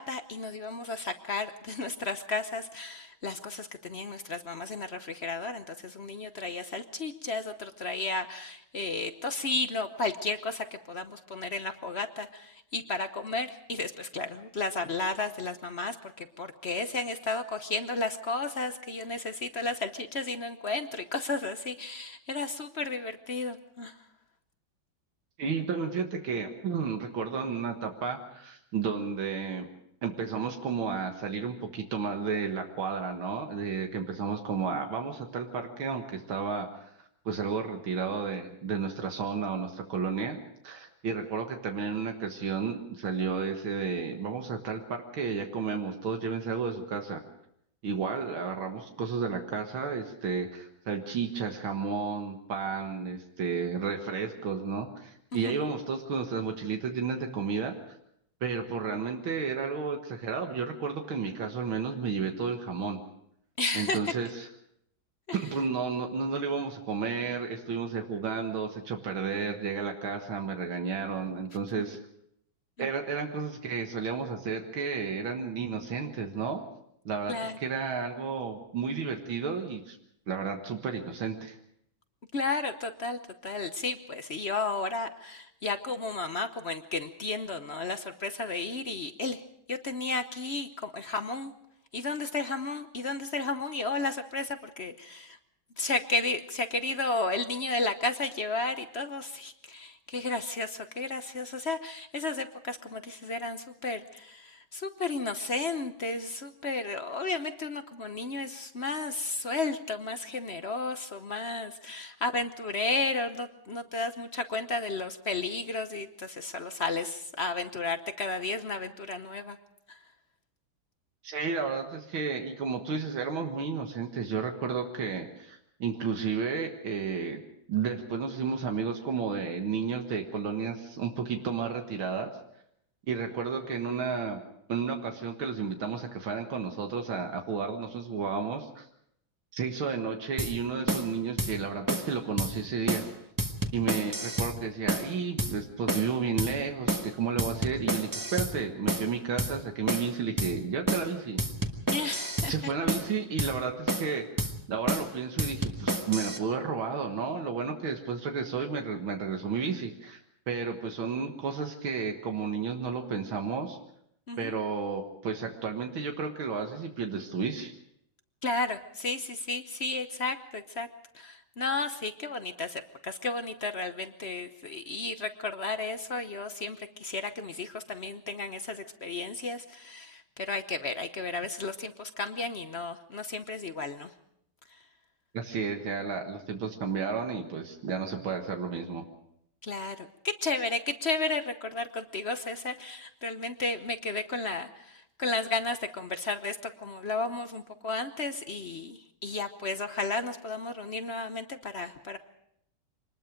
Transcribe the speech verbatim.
y nos íbamos a sacar de nuestras casas las cosas que tenían nuestras mamás en el refrigerador. Entonces un niño traía salchichas, otro traía eh, tocino, cualquier cosa que podamos poner en la fogata y para comer. Y después, claro, las habladas de las mamás, porque ¿por qué se han estado cogiendo las cosas que yo necesito, las salchichas y no encuentro? Y cosas así. Era súper divertido. Y pero fíjate que mm, recuerdo en una etapa donde empezamos como a salir un poquito más de la cuadra, ¿no? De que empezamos como a, vamos a tal parque, aunque estaba pues algo retirado de, de nuestra zona o nuestra colonia. Y recuerdo que también en una ocasión salió ese de, vamos a tal parque, ya comemos, todos llévense algo de su casa. Igual, agarramos cosas de la casa, este, salchichas, jamón, pan, este, refrescos, ¿no? Y ya íbamos todos con nuestras mochilitas llenas de comida, pero pues realmente era algo exagerado. Yo recuerdo que en mi caso al menos me llevé todo el jamón. Entonces, pues no, no, no, no lo íbamos a comer, estuvimos ahí jugando, se echó a perder, llegué a la casa, me regañaron. Entonces, eran, eran cosas que solíamos hacer que eran inocentes, ¿no? La verdad es que Claro. era algo muy divertido y la verdad súper inocente. Claro, total, total. Sí, pues y yo ahora ya como mamá, como en que entiendo, ¿no? La sorpresa de ir y él, yo tenía aquí como el jamón. ¿Y dónde está el jamón? ¿Y dónde está el jamón? Y oh, la sorpresa porque se ha querido, se ha querido el niño de la casa llevar y todo. Sí, qué gracioso, qué gracioso. O sea, esas épocas, como dices, eran súper, súper inocentes, súper... Obviamente uno como niño es más suelto, más generoso, más aventurero, no, no te das mucha cuenta de los peligros y entonces solo sales a aventurarte. Cada día es una aventura nueva. Sí, la verdad es que, y como tú dices, éramos muy inocentes. Yo recuerdo que inclusive eh, después nos hicimos amigos como de niños de colonias un poquito más retiradas. Y recuerdo que en una, en una ocasión que los invitamos a que fueran con nosotros a, a jugar, donde nosotros jugábamos, se hizo de noche y uno de esos niños que la verdad es que lo conocí ese día. Y me recuerdo que decía, y pues, pues vivo bien lejos, que cómo le voy a hacer. Y yo le dije, espérate, me fui a mi casa, saqué mi bici y le dije, llévate la bici. Se fue en la bici y la verdad es que ahora lo pienso y dije, pues me la pudo haber robado, ¿no? Lo bueno que después regresó y me, re- me regresó mi bici. Pero pues son cosas que como niños no lo pensamos, pero pues actualmente yo creo que lo haces y pierdes tu bici. Claro, sí, sí, sí, sí, exacto, exacto. No, sí, qué bonitas épocas, qué bonita realmente es. Y recordar eso, yo siempre quisiera que mis hijos también tengan esas experiencias, pero hay que ver, hay que ver, a veces los tiempos cambian y no, no siempre es igual, ¿no? Así es, ya la- los tiempos cambiaron y pues ya no se puede hacer lo mismo. Claro, qué chévere, qué chévere recordar contigo, César. Realmente me quedé con la, con las ganas de conversar de esto como hablábamos un poco antes y, y ya pues ojalá nos podamos reunir nuevamente para, para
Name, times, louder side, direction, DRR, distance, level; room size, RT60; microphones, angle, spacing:
voice 1, 0.0-24.0 55.3-55.5 63.6-64.1 65.3-65.4 72.8-72.9 77.3-77.6 82.3-89.4 89.7-91.5 91.9-95.4 95.8-119.6 119.9-120.0 151.9-152.7 164.3-164.6 168.4-170.9 171.1-184.1 184.7-184.8 189.6-202.2, left 3 dB, 45° left, 9 dB, 0.9 m, -33 dB
voice 2, 25.4-29.7 30.0-36.9 37.3-47.2 47.8-57.8 58.4-63.0 63.7-64.5 65.3-72.0 72.8-76.6 77.1-80.0 80.3-81.6 121.2-127.4 127.7-132.3 133.1-134.4 134.7-138.9 139.5-143.1 143.7-151.4 152.4-160.2 160.5-163.8 164.4-167.7 185.3-189.0, right 5 dB, 85° right, 3 dB, 2.4 m, -32 dB
sound 1, 140.4-140.5 140.9-141.1 141.4-141.5 141.9-142.1 142.4-142.5 142.9-143.1 143.4-144.5 144.9-145.1 145.4-145.5 145.9-146.1 146.4-146.5 146.9-147.1 147.4-148.5 148.9-149.1 149.4-149.5 149.9-150.1 150.4-150.5 150.9-151.1 151.4-152.5 152.9-153.1 153.4-153.5 153.9-154.1 154.4-154.5 154.9-155.1 155.4-156.4, right 1 dB, 10° right, 1.2 m, -29 dB
25.0 x 20.0 x 5.1 m, 0.73 s
omnidirectional pair, 2.2 m